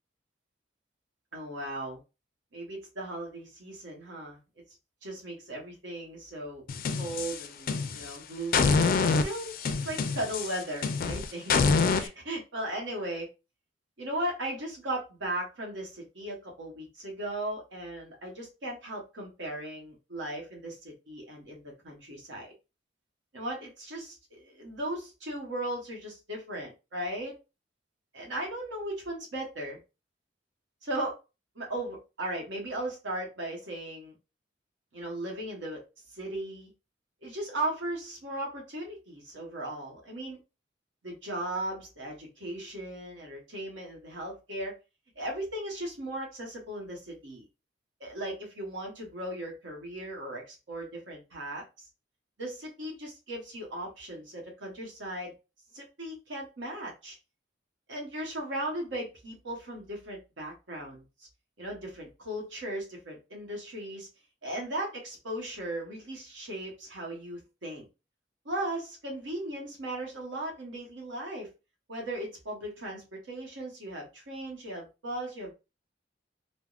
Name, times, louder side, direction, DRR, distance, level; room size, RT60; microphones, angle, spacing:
voice 1, 1.3-2.0 2.5-4.4 5.0-6.6 7.0-8.9 9.2-9.5 9.8-13.3 14.0-22.5 23.3-27.3 28.1-29.8 30.8-31.2 31.5-34.1 34.9-35.8 36.1-36.7 37.2-40.4 41.0-44.8 45.2-47.4 48.0-51.6 52.4-55.3 55.7-57.2 57.9-61.0 61.6-64.1 64.4-67.9 68.4-71.5 71.9-75.5, right 1 dB, 75° right, -1 dB, 1.1 m, -37 dB
sound 1, 6.7-8.1 8.5-12.1, left 4 dB, 50° left, 0.3 m, -26 dB
3.4 x 2.1 x 2.4 m, 0.29 s
head